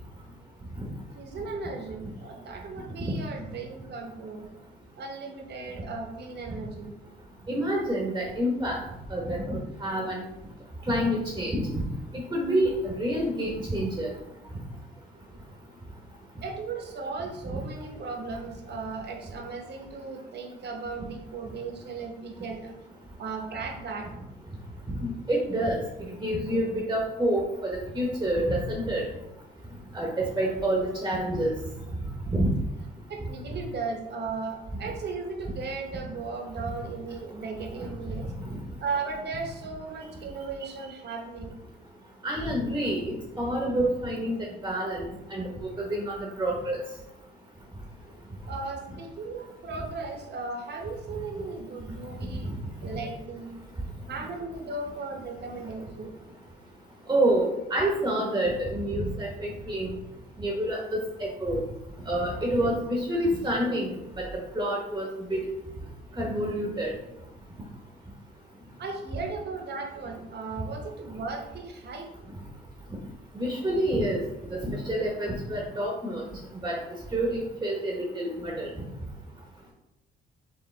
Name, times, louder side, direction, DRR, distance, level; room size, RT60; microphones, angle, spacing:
voice 1, 1.1-4.5 5.0-6.9 16.4-22.8 23.2-24.1 33.1-38.3 38.8-41.5 48.5-52.5 52.8-53.5 54.1-56.1 68.8-72.1, right 4 dB, 60° right, 2 dB, 1.0 m, -36 dB
voice 2, 7.5-8.8 9.1-10.2 10.9-11.8 12.1-14.1 24.9-25.8 26.2-29.0 29.9-31.5 32.3-32.5 42.2-44.4 44.6-46.8 57.1-59.9 60.4-61.6 62.1-63.9 64.2-64.3 64.5-65.4 66.2-66.9 73.3-74.2 74.5-76.2 76.6-76.8 77.1-78.7, right 1 dB, 15° right, -1 dB, 1.0 m, -28 dB
4.7 x 3.1 x 3.2 m, 0.93 s
cardioid pair, 90°, 20 cm